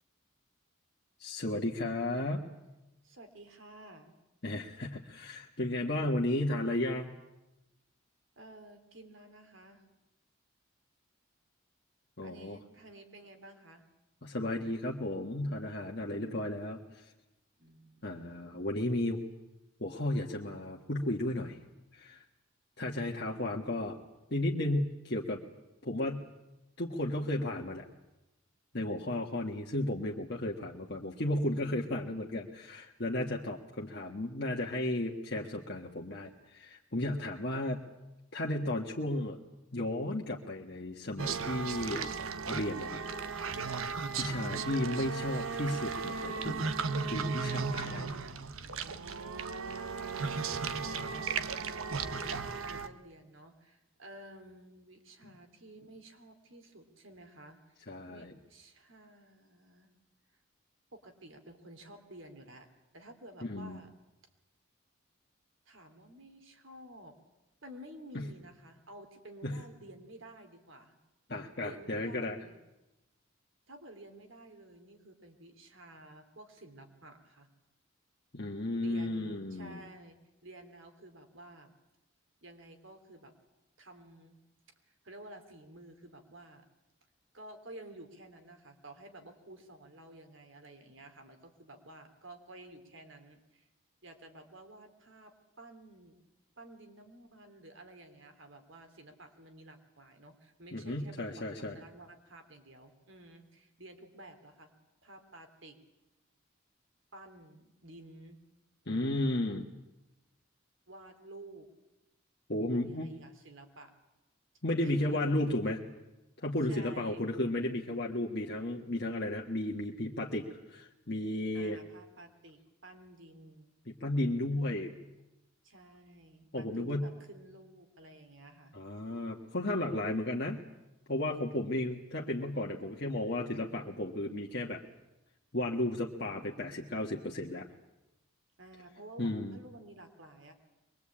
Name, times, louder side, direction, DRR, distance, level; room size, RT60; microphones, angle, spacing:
voice 1, 1.2-2.4 4.4-7.1 12.2-12.6 14.2-17.1 18.0-19.2 19.8-21.6 21.9-22.2 22.8-24.0 24.3-25.4 25.8-26.2 26.8-27.9 28.7-37.8 38.3-39.4 39.7-42.1 42.4-43.0 44.2-46.7 47.0-48.2 55.2-55.3 57.9-58.3 63.4-63.8 68.1-68.2 69.4-69.6 71.3-72.4 78.3-79.8 100.7-101.8 108.9-109.7 112.5-113.1 114.6-115.8 116.4-121.8 123.9-124.9 126.5-127.1 128.7-130.6 131.1-134.8 135.5-137.7 139.2-139.6, left 1 dB, 50° left, -1 dB, 1.5 m, -34 dB
voice 2, 3.0-4.1 8.4-9.8 12.2-13.9 17.6-18.4 44.4-44.7 50.3-51.3 52.1-59.9 60.9-62.7 62.9-63.9 65.6-67.2 67.6-70.9 71.6-72.6 73.7-77.5 78.8-80.2 80.4-81.7 82.4-83.3 83.8-84.4 84.8-86.6 87.3-93.7 94.0-96.2 96.6-104.7 105.0-105.8 107.1-108.4 110.9-111.7 112.7-113.9 114.8-115.3 116.7-117.3 121.5-123.7 125.6-128.8 138.6-140.5, right 1 dB, 70° right, 6 dB, 3.2 m, -52 dB
Help me horror cry, 41.2-52.9, right 5 dB, 85° right, 1.1 m, -35 dB
23.5 x 21.5 x 8.7 m, 0.99 s
head